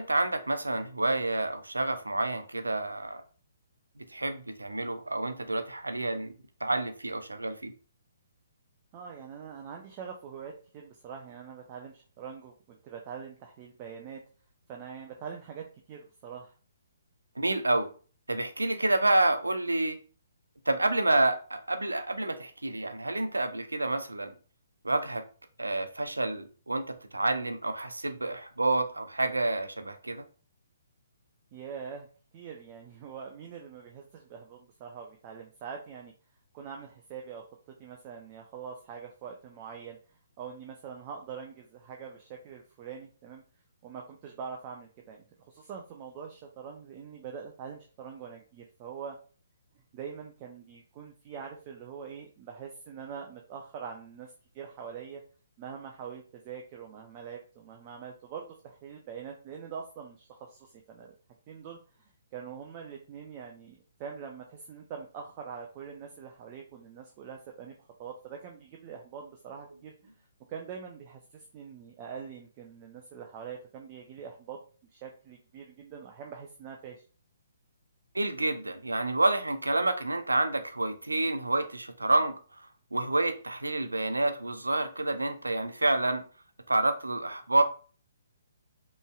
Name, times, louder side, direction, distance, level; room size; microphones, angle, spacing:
voice 1, 0.0-3.2 4.0-6.3 6.6-7.7 17.4-17.9 18.3-20.0 20.7-24.3 24.8-25.2 25.6-30.2 78.1-82.3 82.9-86.2 86.7-87.6, right 2 dB, 85° right, 0.6 m, -28 dB
voice 2, 8.9-14.2 14.7-16.5 31.5-32.1 32.3-36.1 36.5-37.4 37.8-40.0 40.4-43.4 43.8-49.2 49.9-55.2 55.6-61.1 61.5-67.7 68.0-70.1 70.5-74.6 74.9-77.0, right 6 dB, 30° right, 0.6 m, -44 dB
5.3 x 3.2 x 2.4 m
figure-of-eight pair, 130°, 0 cm